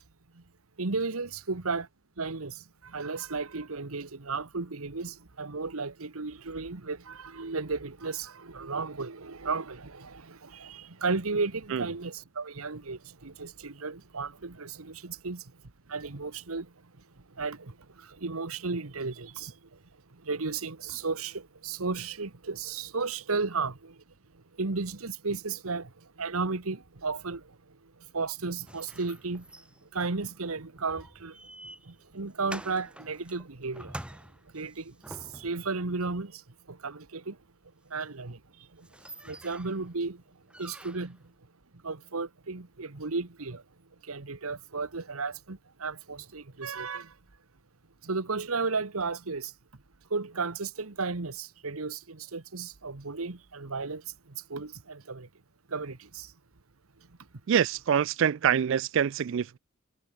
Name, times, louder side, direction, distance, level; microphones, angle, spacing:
voice 1, 0.8-1.9 2.2-15.4 15.9-16.7 17.4-19.6 20.2-24.0 24.6-27.5 28.1-29.4 29.9-31.4 31.8-33.9 34.5-36.4 36.7-37.4 37.9-38.9 39.2-40.2 40.6-41.2 41.8-43.6 44.0-47.1 48.0-49.5 50.1-55.3 55.7-56.3, right 4 dB, 85° right, 1.4 m, -34 dB
sound 1, 28.7-35.7 38.1-38.2 38.5-38.6 38.8-39.9 40.5-41.2, right 1 dB, 5° right, 3.4 m, -47 dB
voice 2, 57.5-59.6, right 8 dB, 60° right, 0.3 m, -25 dB
head